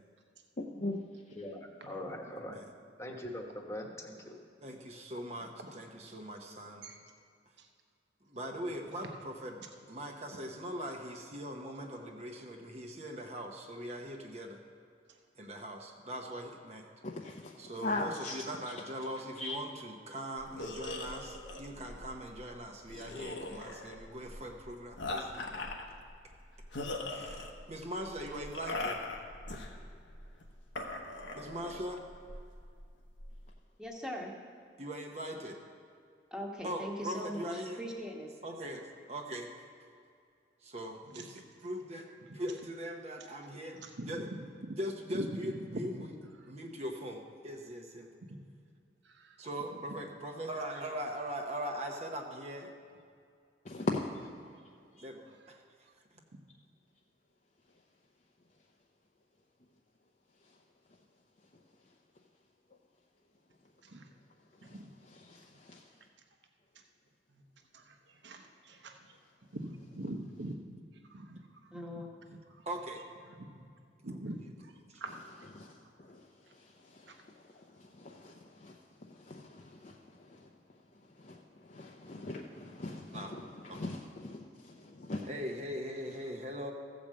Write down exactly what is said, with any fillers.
All right, all right. Thank you, doctor Ben. Thank you. Thank you so much. Thank you so much, Sam. By the way, what Prophet Micah says, it's not like he's here on Moment of Liberation with me. He's here in the house. So we are here together in the house. That's what he meant. So those of you that are jealous, if you want to come and join us, you can come and join us. We are here in Kumasi. We're going for a program. Miss Marsha, you are invited. Miss Marsha? Yes, sir. You are invited. Okay, oh, thank you so much. Appreciate it. Okay, okay. So just prove that, prove to them that I'm here. Just, just, just mute, mute, mute your phone. Yes, yes, yes. So, Prophet, Prophet. All right, all right, all right, all right. I said I'm here. The, Okay. Hey, hey, hey, hey, hello.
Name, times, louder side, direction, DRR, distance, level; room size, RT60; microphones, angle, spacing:
voice 1, 0.6-1.0 17.0-17.5 17.8-18.4 19.4-19.6 53.6-54.0 55.0-55.1 64.6-64.8 65.3-65.8 75.6-75.7 76.0-76.2 76.5-77.1 77.5-78.8 79.2-80.5 81.2-81.4 81.7-85.3, left 2 dB, 40° left, -1 dB, 0.6 m, -40 dB
voice 2, 1.3-2.6 3.0-4.4, left 1 dB, 15° left, 1 dB, 1.2 m, -42 dB
voice 3, 4.6-6.9 8.3-9.6 9.9-14.6 15.4-16.9 17.6-25.6 27.1-29.0 31.3-32.0 34.8-35.6 36.6-37.8 38.4-39.6 40.6-42.1 42.3-43.8 44.1-44.3 44.7-46.1 46.5-48.1 49.4-52.7 55.0-55.9 72.7-73.0 83.1-83.4 83.7-83.8 85.2-86.7, equal, 35° right, 2 dB, 0.9 m, -41 dB
voice 4, 6.8-7.1 7.6-7.7 15.1-15.2 41.1-41.3 42.3-42.4 43.7-44.8 45.1-46.1 48.2-48.4 49.0-49.4 54.5-54.6 63.8-64.1 64.6-64.9 66.7-66.8 67.3-67.4 67.7-69.2 69.5-72.0 72.3-72.7 73.3-73.6 74.0-75.5 77.1-77.2, right 1 dB, 75° right, 3 dB, 1.0 m, -44 dB
sound 1, 20.4-33.5, left 2 dB, 80° left, 1.2 m, -42 dB
voice 5, 33.8-34.3 36.3-38.3 71.7-72.1, equal, 5° right, -1 dB, 1.2 m, -40 dB
15.0 x 5.2 x 7.5 m, 2.4 s
head